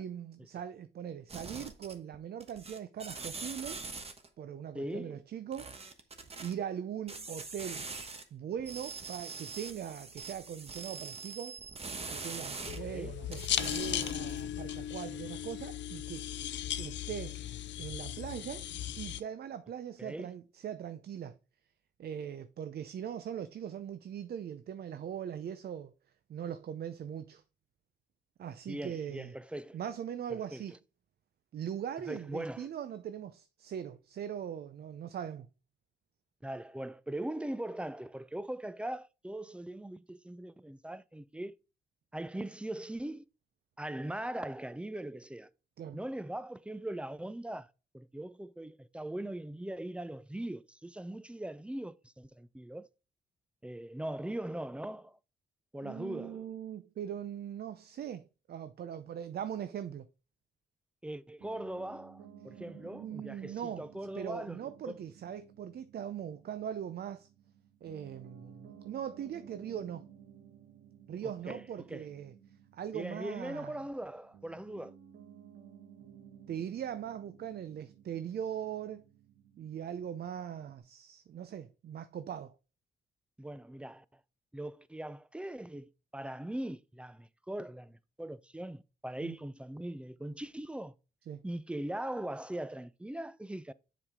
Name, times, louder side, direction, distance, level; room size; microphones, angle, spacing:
voice 1, 0.0-3.8 4.4-5.7 6.4-7.9 8.3-11.6 12.1-16.2 16.8-17.4 17.8-18.7 19.0-21.4 22.0-25.9 26.3-27.4 28.4-29.3 29.7-30.8 31.5-35.5 45.8-46.0 55.8-60.1 62.9-63.9 64.1-67.3 67.8-70.0 71.1-72.3 72.7-73.8 76.5-79.1 79.6-82.5 89.2-89.4 91.3-91.4, right 9 dB, 55° right, 0.5 m, -40 dB
sound 1, 1.3-2.2 2.4-4.3 5.5-6.5 7.1-8.2 8.6-12.8 13.2-14.5, right 4 dB, 35° right, 1.2 m, -43 dB
voice 2, 4.7-5.2 12.8-13.2 20.0-20.3 28.7-29.8 30.3-30.6 32.1-32.7 36.4-41.5 42.1-43.2 43.8-45.5 45.9-47.7 47.9-52.9 53.6-55.2 55.7-56.5 61.0-65.0 71.2-71.6 71.9-72.1 72.9-75.0 83.4-84.0 84.5-90.9 91.4-93.7, right 1 dB, 5° right, 0.4 m, -40 dB
sound 2, 12.7-19.2, left 12 dB, 75° left, 0.5 m, -37 dB
Piano, 61.4-80.8, right 8 dB, 75° right, 1.6 m, -56 dB
7.0 x 5.1 x 3.6 m
cardioid pair, 75°, 19 cm